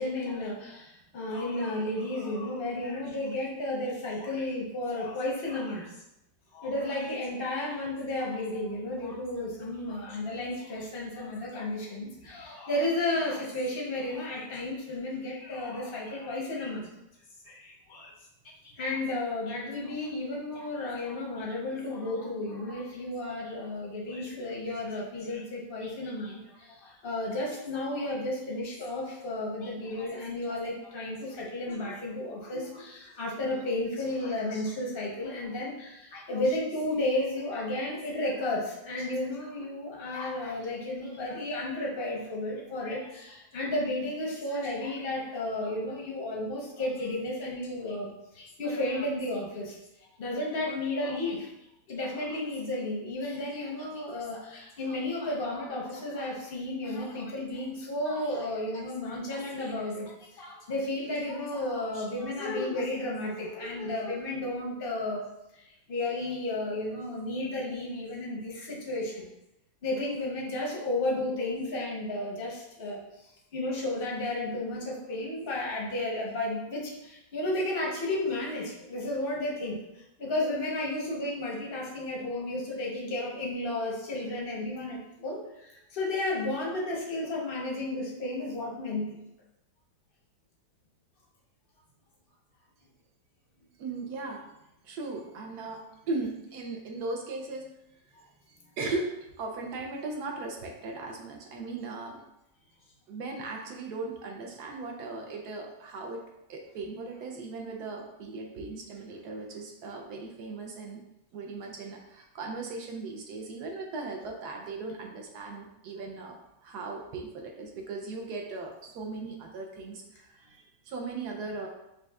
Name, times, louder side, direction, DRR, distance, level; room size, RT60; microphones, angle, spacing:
voice 1, 0.0-5.9 6.5-16.9 17.4-18.1 18.6-49.8 50.2-51.5 51.9-65.2 65.5-69.3 69.8-73.0 73.5-79.8 80.2-89.2, left 1 dB, 55° left, -3 dB, 0.6 m, -33 dB
voice 2, 93.8-94.5 94.8-97.7 98.8-102.2 103.1-111.0 111.3-121.7, right 3 dB, 75° right, 1 dB, 0.9 m, -38 dB
6.4 x 2.7 x 2.3 m, 0.86 s
omnidirectional pair, 2.1 m